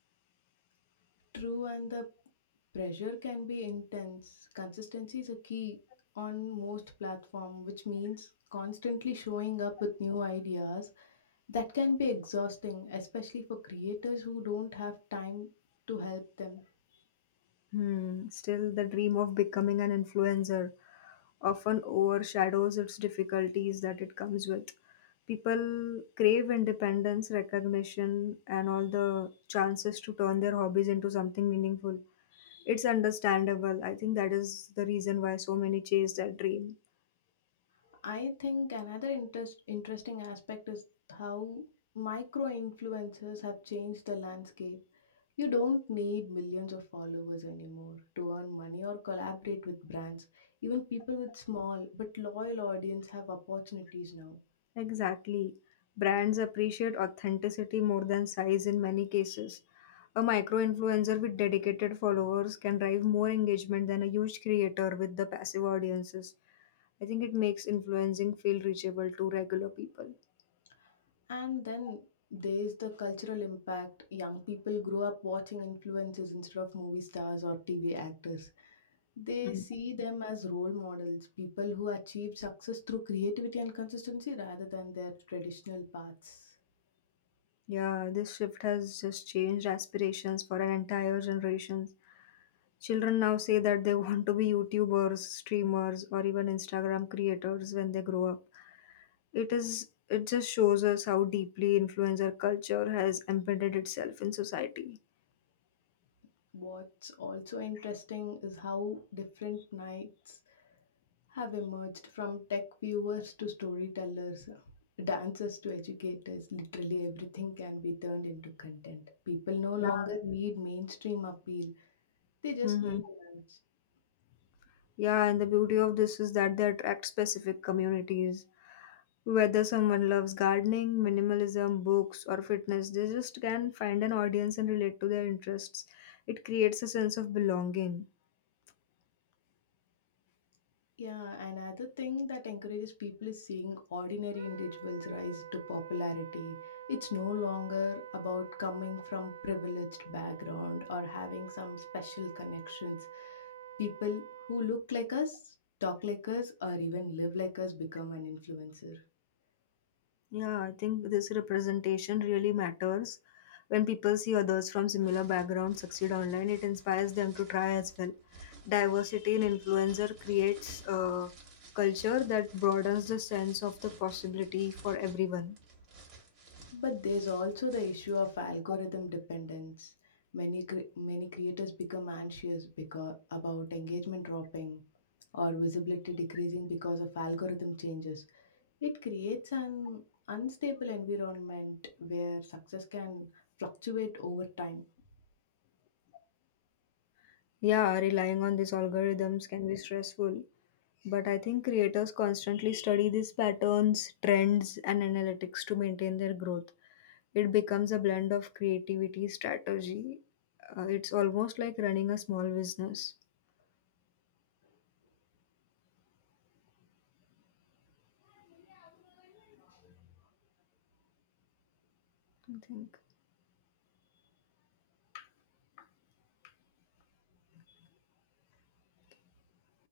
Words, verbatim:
True, and the pressure can be intense. Consistency is a key on most platform, which means constantly showing up with new ideas. That can be exhausting, especially for creators who don't have time to help them. Hmm. Still, the dream of becoming an influencer often overshadows its difficulties that it comes with. People crave independence, recognition, and all the chances to turn their hobbies into something meaningful. It's understandable. I think that is the reason why so many chase that dream. I think another interest, interesting aspect is how micro influencers have changed the landscape. You don't need millions of followers anymore to earn money or collaborate with brands. Even people with small but loyal audience have opportunities now. Exactly. Brands appreciate authenticity more than size in many cases. A micro influencer with dedicated followers can drive more engagement than a huge creator with the passive audiences. I think it makes influencing feel reachable to regular people. And then there's the cultural impact. Young people grow up watching influencers instead of movie stars or T V actors. They see them as role models, people who achieve success through creativity and consistency rather than their traditional paths. Yeah, this shift has just changed aspirations for an entire generation. Children now say that they want to be YouTubers, streamers, or even Instagram creators when they grow up. It is it just shows us how deeply influencer culture has embedded itself in society. What's also interesting is how different nights have emerged from tech viewers to storytellers, dancers to educators. Literally everything can be turned into content. People no longer Yeah. need mainstream appeal, they just need Mm-hmm. a lunch. Yeah, and the beauty of this is that they attract specific communities. Whether someone loves gardening, minimalism, books, or fitness, they just can find an audience and relate to their interests. It creates a sense of belonging. Yeah, another thing that encourages people is seeing ordinary individuals rise to popularity. It's no longer about coming from privileged background or having some special connections. People who look like us, talk like us, or even live like us become an influencer. Yeah, I think this representation really matters. When people see others from similar backgrounds succeed online, it inspires them to try as well. Diversity in influencer creates a culture that broadens the sense of the possibility for everyone. But there's also the issue of algorithm dependence. Many cre- many creators become anxious because about engagement dropping or visibility decreasing because of algorithm changes. It creates an unstable environment where success can fluctuate over time. Yeah, relying on these algorithms can be stressful, but I think creators constantly study these patterns, trends, and analytics to maintain their growth. It becomes a blend of creativity, strategy. Uh, it's almost like running a small business. I think.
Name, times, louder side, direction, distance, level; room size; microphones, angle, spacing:
voice 1, 1.3-2.0 2.7-5.8 6.1-11.1 11.5-15.5 15.9-16.6 38.0-40.8 41.1-41.6 41.9-44.8 45.4-54.4 71.3-72.0 72.3-78.8 79.2-86.5 106.5-110.4 111.3-114.6 115.0-121.7 122.4-123.6 141.0-153.5 153.8-154.2 154.5-155.4 155.8-159.0 176.7-179.9 180.3-184.8 185.3-188.4 188.8-190.0 190.3-193.3 193.6-194.8, left 4 dB, 85° left, 0.8 m, -36 dB
voice 2, 17.7-21.1 21.4-24.6 25.3-32.0 32.5-36.7 54.8-55.5 56.0-66.3 67.0-70.1 79.4-79.6 87.7-91.9 92.8-99.0 99.3-105.0 119.8-120.1 122.6-123.0 125.0-129.0 129.3-138.1 160.3-163.2 163.5-171.3 171.8-175.6 197.6-200.4 201.0-206.6 207.0-210.2 210.7-213.1 222.5-222.9 225.1-225.2, left 12 dB, 50° left, 0.5 m, -31 dB
Wind instrument woodwind instrument, 144.3-154.7, right 11 dB, 65° right, 0.3 m, -47 dB
sound 1, 165.0-178.4, right 3 dB, 35° right, 1.7 m, -54 dB
3.0 x 2.6 x 2.7 m
hypercardioid pair, 140°, 0 cm